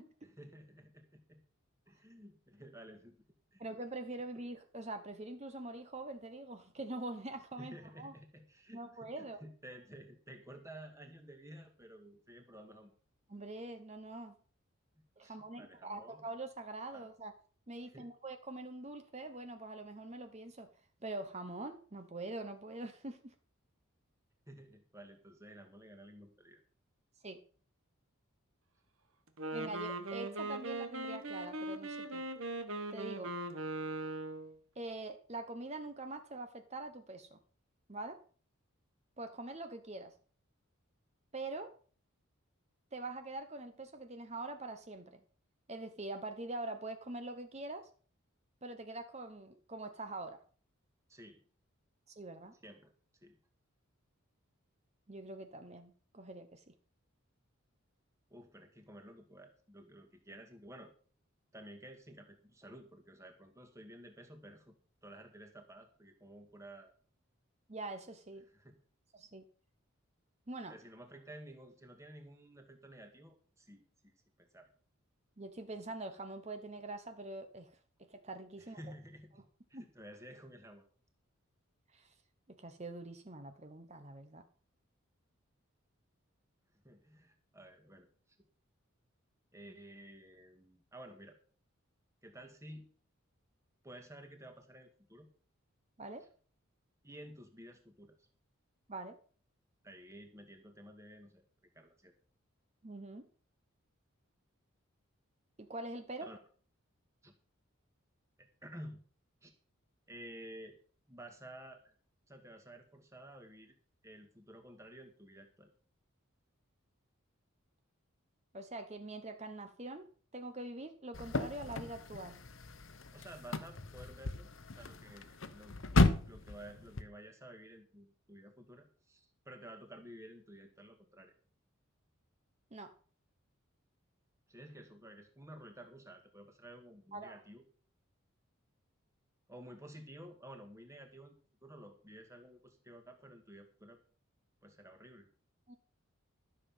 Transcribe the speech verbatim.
Vale, sí, sí. Creo que prefiero vivir, o sea, prefiero incluso morir joven, te digo, que no volver a comer jamón. No puedo. Te, te, te corta años de vida, pero sigue probando jamón. Hombre, no, no. El jamón es- Vale, ha tocado jamón. lo sagrado. O sea, me dicen, no puedes comer un dulce, bueno, pues a lo mejor me lo pienso. Pero jamón, no puedo, no puedo. Vale, entonces el jamón le gana la inmortalidad. Sí. Venga, yo esta también la tendría clara, pero no sé tú. Te digo, eh, la comida nunca más te va a afectar a tu peso, ¿vale? Puedes comer lo que quieras, pero te vas a quedar con el peso que tienes ahora para siempre. Es decir, a partir de ahora puedes comer lo que quieras, pero te quedas con como estás ahora. Sí, Sí, ¿verdad? siempre, sí. Yo creo que también. Cogería que sí. Uf, pero es que comer lo que puedas, lo que, lo que quieras. sin que- Bueno, también que sin que afecte tu salud, porque, o sea, de pronto estoy bien de peso, pero todas las arterias tapadas, porque como pura... Ya, eso sí. Eso sí. O sea, Bueno, si no me afecta en ningún, si no tiene ningún efecto negativo, sí, sí, sí, pensarlo. yo estoy pensando, el jamón puede tener grasa, pero es, es que está riquísimo. Todavía sigue con el agua. Es que ha sido durísima la pregunta, la verdad. A ver, bueno. Eh, ah, bueno, mira. ¿Qué tal si puedes saber qué te va a pasar en el futuro ¿Vale? y en tus vidas futuras? Vale. Ahí metiendo temas de, no sé, reencarnación. Ujú. ¿Y cuál es el Ah, pero? bueno. Eh, vas a, o sea, te vas a ver forzada a vivir el futuro contrario en tu vida actual. O sea que en mi reencarnación tengo que vivir lo contrario a la vida actual. O sea, vas a poder verlo, o sea, lo que, lo, lo que, va- lo que vayas a vivir en tu, tu vida futura, pero te va a tocar vivir en tu vida actual lo contrario. No. Sí, es que eso, es como una ruleta rusa, te puede pasar algo muy Ahora, negativo o muy positivo, ah, bueno, muy negativo en tu futuro, lo vives algo muy positivo acá, pero en tu vida futura pues será horrible.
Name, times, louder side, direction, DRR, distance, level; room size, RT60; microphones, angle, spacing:
voice 1, 0.2-1.4 1.9-3.3 3.5-3.6 7.6-12.9 15.2-16.2 16.9-17.1 17.8-18.1 24.5-26.6 51.1-51.4 52.5-52.9 53.2-53.4 58.3-60.9 61.5-64.8 65.0-66.9 68.5-68.8 70.7-74.1 74.4-74.7 78.6-79.4 79.7-80.8 86.7-88.1 88.4-88.5 89.5-91.4 92.2-92.9 93.8-95.3 97.0-98.3 99.8-101.5 101.7-102.1 106.3-106.4 107.2-107.3 108.4-109.0 109.4-109.5 110.1-110.8 111.1-111.9 112.3-113.7 114.0-115.7 123.1-124.5 124.8-125.7 126.3-131.3 134.5-137.6 139.5-141.4 141.6-144.0 144.6-145.3, right 1 dB, 15° right, 5 dB, 1.8 m, -53 dB
voice 2, 3.6-8.1 8.7-9.4 13.3-14.4 15.2-17.3 17.7-20.7 21.0-23.3 27.2-27.4 29.5-32.2 32.9-33.3 34.8-37.4 37.9-38.2 39.2-40.1 41.3-41.7 42.9-45.2 45.7-47.9 48.6-50.4 52.1-52.5 55.1-56.7 67.7-68.4 69.1-69.4 70.5-70.7 75.4-78.8 79.7-79.8 81.9-82.1 82.5-84.4 96.0-96.2 98.9-99.2 102.8-103.2 105.6-106.3 118.5-120.1 120.3-122.4 132.7-132.9 137.1-137.4 145.7-145.8, right 2 dB, 30° right, 7 dB, 1.0 m, -44 dB
Wind instrument woodwind instrument, 29.3-34.6, right 2 dB, 75° right, 1.5 m, -40 dB
sound 1, 121.1-127.0, left 2 dB, 65° left, 1.0 m, -34 dB
13.0 x 7.3 x 5.8 m, 0.43 s
head